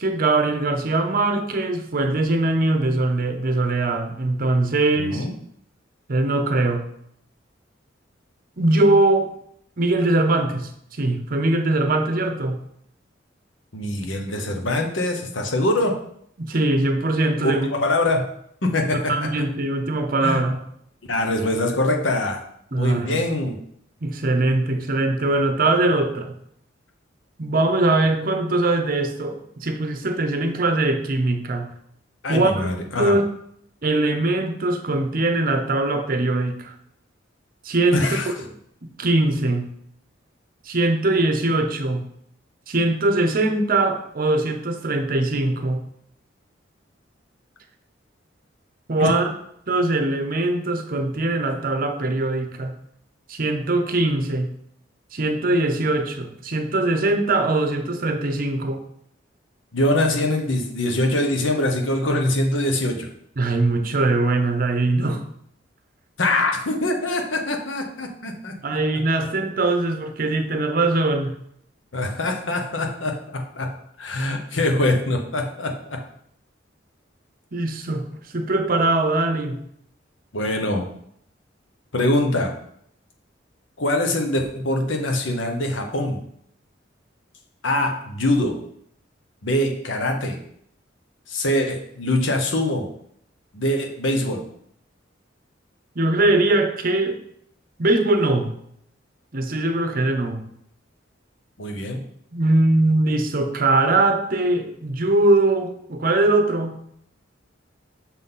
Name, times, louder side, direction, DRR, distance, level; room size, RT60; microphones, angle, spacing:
voice 1, 0.0-5.3 6.1-6.9 8.6-9.3 9.8-10.7 11.0-12.6 16.4-17.7 19.1-20.6 22.7-23.2 24.0-26.3 27.4-31.7 32.3-32.7 33.0-33.3 33.8-36.7 37.6-38.1 38.8-39.7 40.7-42.1 42.7-45.8 48.9-49.3 49.7-52.7 53.3-54.5 55.1-58.8 63.4-65.2 68.6-71.3 77.5-78.1 78.3-79.6 96.0-97.2 97.8-98.5 99.3-100.5 102.3-106.8, right 2 dB, 50° right, 6 dB, 0.8 m, -21 dB
voice 2, 4.7-5.3 13.7-16.0 17.4-18.3 18.6-19.4 20.2-20.4 21.1-22.4 22.7-23.6 32.2-33.2 37.9-38.3 49.0-49.1 59.7-63.1 66.2-68.5 71.9-76.0 80.3-80.8 81.9-82.5 83.8-86.2 87.6-88.6 89.4-90.4 91.3-92.9 93.5-94.4 101.6-102.0, left 1 dB, 80° left, 3 dB, 1.1 m, -23 dB
6.3 x 4.0 x 5.6 m, 0.71 s
head